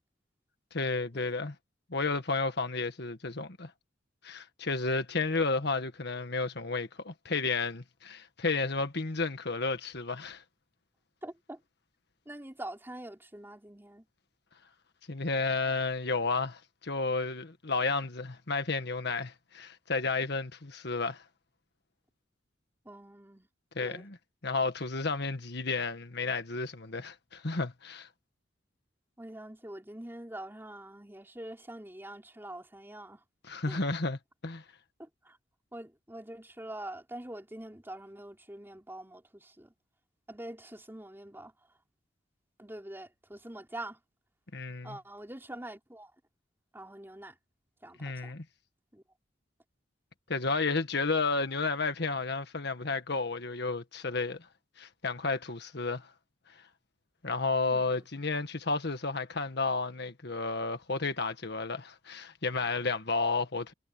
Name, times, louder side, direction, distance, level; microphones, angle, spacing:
voice 1, 0.7-1.5 1.9-3.7 4.2-10.4 15.1-21.2 23.7-24.2 24.4-28.1 33.5-34.2 34.4-34.6 44.5-45.0 48.0-48.4 50.3-54.5 54.8-56.1 57.2-63.7, left 3 dB, 65° left, 1.6 m, -32 dB
voice 2, 11.2-11.6 12.3-14.1 22.9-23.5 23.8-24.0 29.2-33.2 33.7-33.8 35.0-35.4 35.7-39.7 40.3-41.5 42.6-44.0 44.8-46.1 46.7-47.4 47.8-48.3 48.9-49.0 57.7-58.1, right 1 dB, 10° right, 3.6 m, -45 dB
head